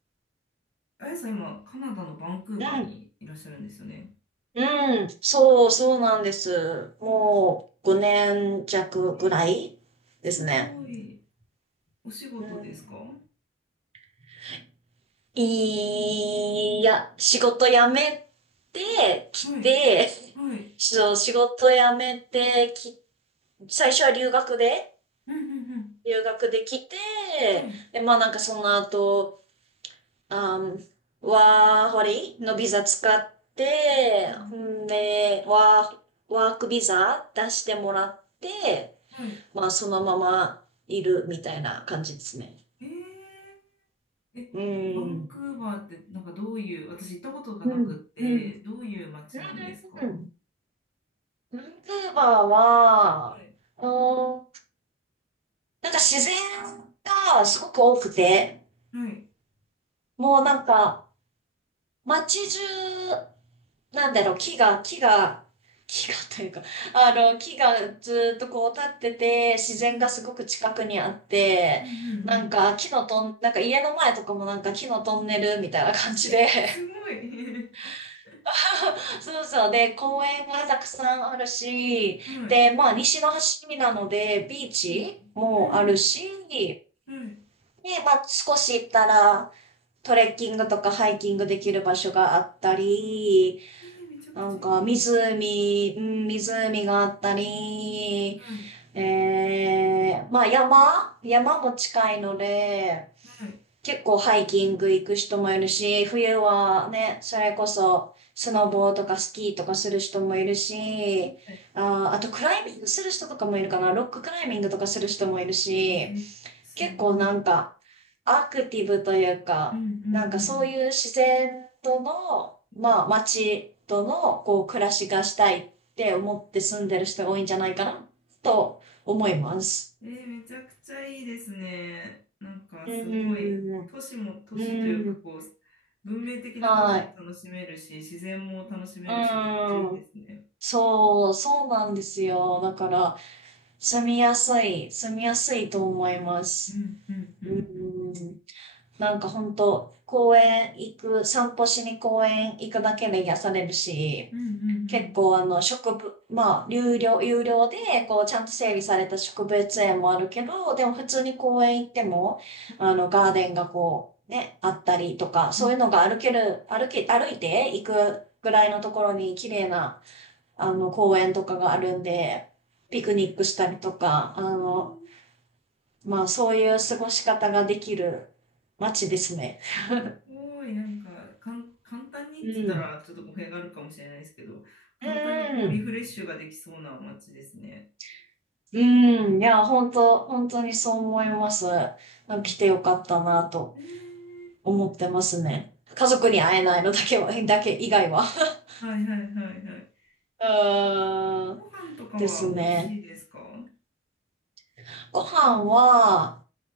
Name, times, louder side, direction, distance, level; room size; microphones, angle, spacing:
voice 1, 1.0-4.1 9.2-9.5 10.3-11.2 12.0-13.2 19.4-19.7 20.3-20.7 25.3-26.0 27.5-27.8 34.3-34.5 39.1-39.4 42.8-43.6 44.3-44.6 44.9-50.2 53.3-53.5 58.9-59.2 69.9-70.1 71.8-72.5 76.2-76.4 76.7-78.0 78.2-78.5 82.3-82.6 84.9-86.0 87.1-87.4 93.8-95.0 98.4-98.7 103.2-103.6 111.5-111.6 115.9-116.2 116.6-117.4 119.7-120.7 130.0-133.5 133.9-135.5 136.0-140.4 146.7-147.9 154.3-155.2 161.1-161.2 165.6-165.7 174.5-175.1 180.0-187.9 192.4-192.5 193.7-194.6 195.5-195.6 198.8-199.9 201.5-203.7, left 2 dB, 85° left, 2.3 m, -36 dB
voice 2, 4.6-9.7 10.2-10.7 12.4-12.7 14.4-14.6 15.4-18.2 18.7-20.3 20.8-22.9 23.7-24.8 26.1-27.6 27.9-29.3 30.3-30.8 31.2-33.3 33.6-35.9 36.3-38.1 38.4-38.9 39.6-40.5 40.9-42.5 44.5-45.2 47.6-48.5 49.3-49.7 50.0-50.3 51.5-53.4 53.8-54.4 55.8-58.6 60.2-61.0 62.1-63.2 63.9-65.4 65.9-71.8 72.2-76.8 77.8-78.2 78.5-86.7 87.8-89.5 90.0-93.9 94.4-98.5 99.0-103.0 103.8-108.1 108.4-111.3 111.8-116.1 116.8-117.6 118.3-119.7 120.1-122.5 122.8-123.6 123.9-125.6 126.0-128.0 128.4-128.7 129.1-129.8 132.9-133.9 134.5-135.1 136.6-137.0 139.1-140.0 140.6-143.4 143.8-146.7 147.5-148.7 149.0-154.3 154.9-164.0 164.3-168.2 168.4-170.3 170.6-172.4 172.9-174.9 176.0-178.2 178.8-180.1 182.4-182.9 185.0-185.8 188.0-188.2 188.7-193.7 194.6-195.6 196.0-198.8 200.4-201.6 202.2-202.9 204.9-206.4, right 3 dB, 35° right, 0.5 m, -23 dB
4.8 x 3.0 x 3.5 m
head